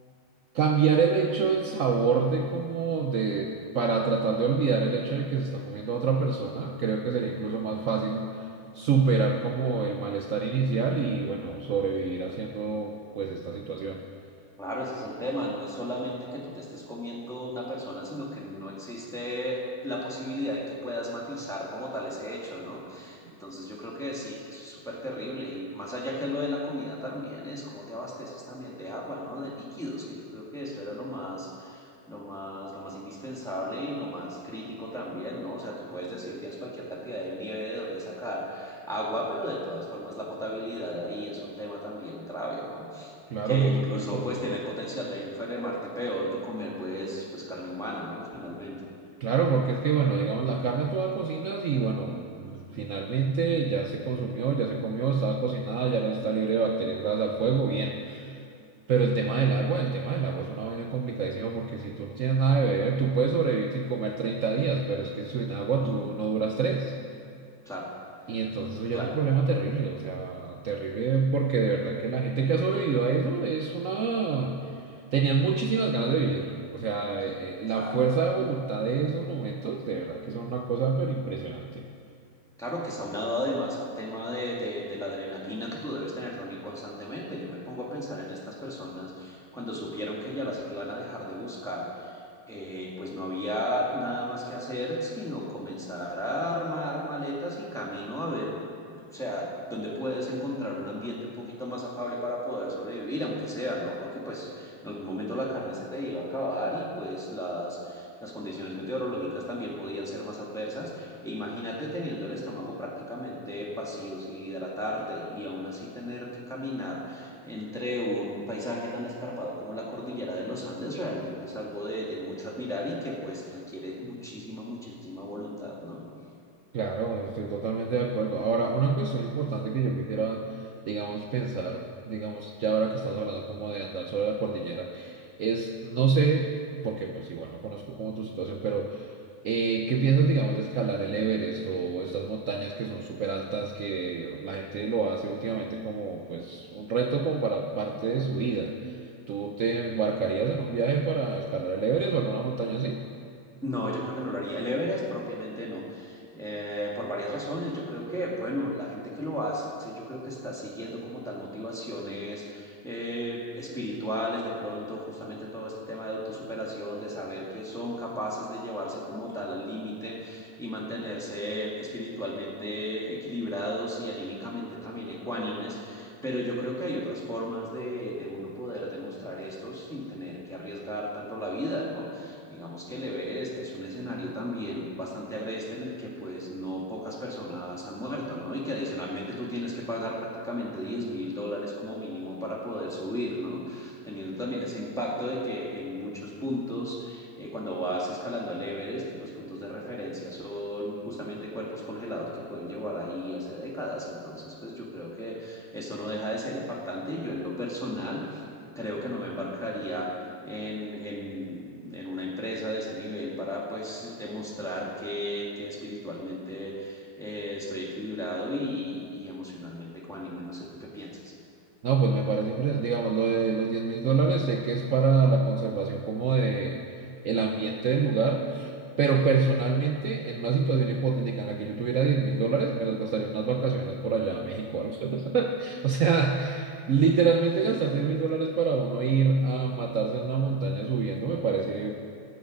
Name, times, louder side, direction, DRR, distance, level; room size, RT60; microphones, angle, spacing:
voice 1, 0.5-8.5 8.7-14.0 43.3-44.3 49.2-58.4 58.9-66.9 68.3-74.6 75.1-81.8 126.7-136.5 136.8-139.1 139.4-149.0 149.3-153.0 221.8-226.8 227.2-241.9, right 5 dB, 75° right, 2 dB, 0.7 m, -27 dB
voice 2, 14.6-43.1 43.4-48.8 65.8-66.1 67.7-67.9 68.9-69.2 77.7-78.0 82.6-92.2 92.5-98.5 98.9-126.0 153.6-208.4 208.7-210.1 210.4-221.3, equal, ahead, -5 dB, 2.0 m, -34 dB
19.0 x 7.2 x 5.2 m, 2.4 s
omnidirectional pair, 2.3 m